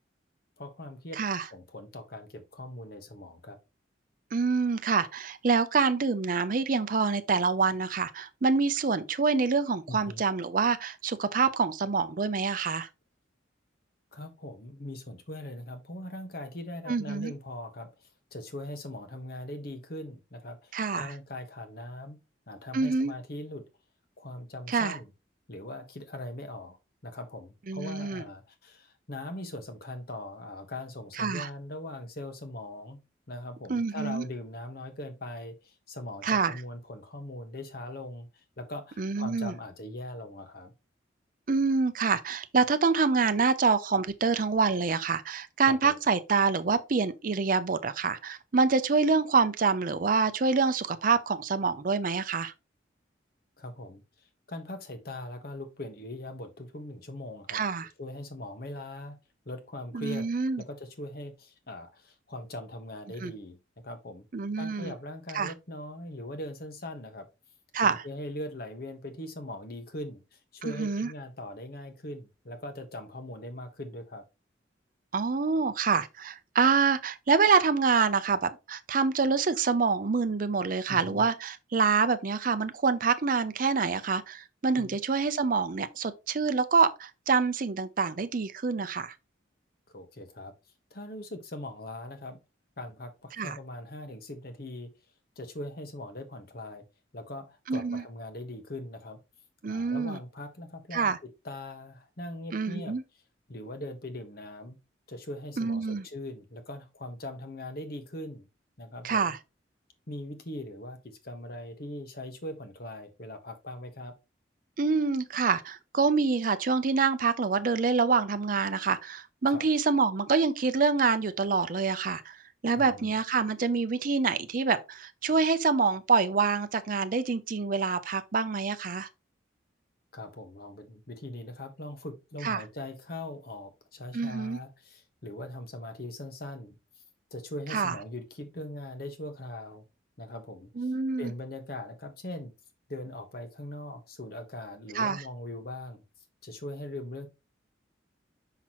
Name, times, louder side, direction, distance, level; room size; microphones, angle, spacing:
voice 1, 0.6-1.2 1.5-3.6 9.9-10.2 14.1-22.2 22.5-23.6 24.2-25.1 25.5-26.8 27.0-33.0 33.3-40.7 45.7-45.9 53.6-57.6 58.0-59.2 59.4-60.3 60.6-63.6 63.8-64.3 64.5-67.3 67.8-74.2 80.9-81.3 84.8-85.0 89.9-90.5 90.9-92.4 92.8-94.9 95.4-96.8 97.1-99.2 99.7-103.0 103.5-104.8 105.1-108.5 108.8-109.4 110.1-114.1 119.5-119.6 122.8-123.1 130.1-137.0 137.3-139.8 140.2-140.9 141.2-142.5 142.9-146.0 146.4-147.3, left 1 dB, 50° left, 1.1 m, -41 dB
voice 2, 4.3-12.9 16.9-17.3 20.7-21.1 22.7-23.1 24.7-25.0 27.7-28.2 31.2-31.5 33.7-34.2 36.2-36.5 39.0-39.5 41.5-52.5 57.5-57.9 59.9-60.6 63.2-63.3 64.3-64.9 65.3-65.5 67.7-68.0 70.6-71.1 75.1-89.1 93.4-93.6 97.7-98.0 99.6-100.2 100.9-101.2 102.5-103.0 105.6-106.0 109.0-109.4 114.8-122.4 122.6-129.1 132.4-132.6 134.1-134.6 137.7-138.0 140.8-141.3 144.9-145.2, right 4 dB, 45° right, 0.5 m, -26 dB
5.9 x 5.8 x 2.9 m
head